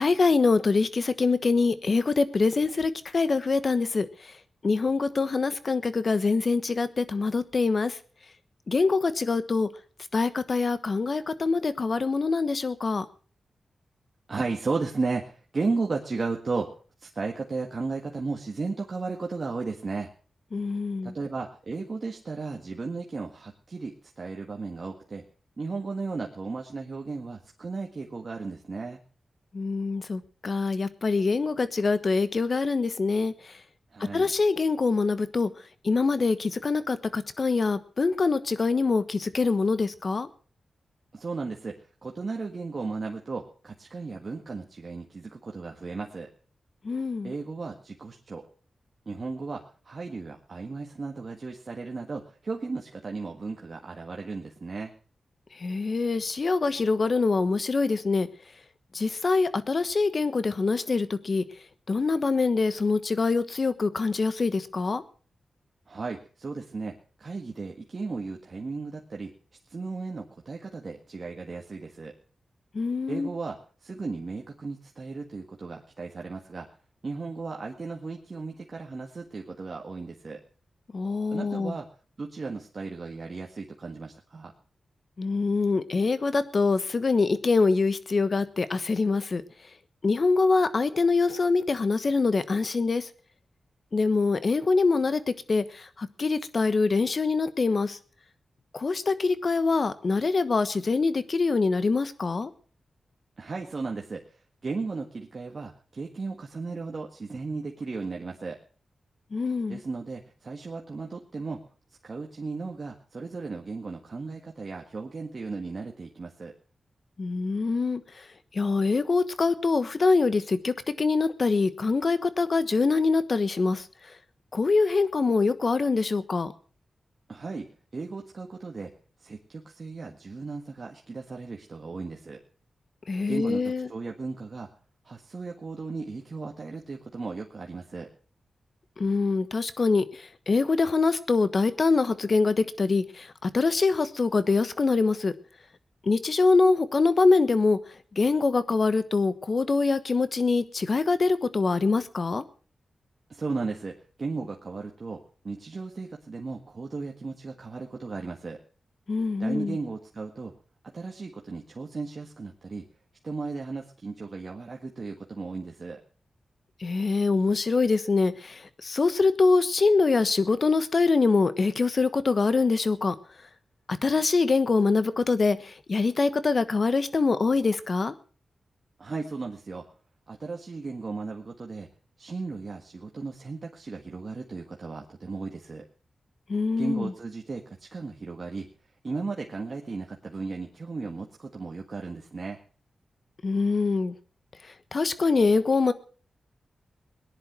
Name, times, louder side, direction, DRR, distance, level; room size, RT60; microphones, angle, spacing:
voice 1, 0.0-4.3 4.6-8.0 8.7-9.7 10.1-13.0 20.5-21.1 29.5-33.6 34.1-35.5 35.8-40.3 46.8-47.3 55.6-58.3 58.9-61.4 61.9-65.0 72.7-73.3 80.9-81.7 85.2-89.4 90.0-93.1 93.9-98.0 98.7-102.5 109.3-109.8 117.2-118.2 118.5-123.9 124.5-126.5 133.1-133.9 139.0-145.3 146.0-147.8 148.1-152.4 159.1-159.8 166.8-173.1 173.9-178.1 186.5-187.1 193.4-194.1 194.9-195.9, left 4 dB, 50° left, 13 dB, 1.2 m, -24 dB
voice 2, 14.3-20.1 21.0-25.2 25.6-29.0 33.9-34.3 41.1-46.3 47.2-48.4 49.1-54.9 65.9-69.3 69.7-72.1 73.1-76.7 77.0-80.4 81.3-81.9 82.2-84.5 103.4-108.6 109.7-111.6 112.0-116.5 127.3-127.7 127.9-128.9 129.2-132.4 133.3-134.7 135.0-138.1 153.3-158.6 159.4-160.5 160.9-162.9 163.2-166.0 179.0-179.9 180.3-181.9 182.2-185.9 186.8-188.7 189.0-192.6, right 4 dB, 50° right, 0 dB, 1.8 m, -35 dB
18.5 x 10.5 x 6.1 m, 0.42 s
cardioid pair, 70°, 0 cm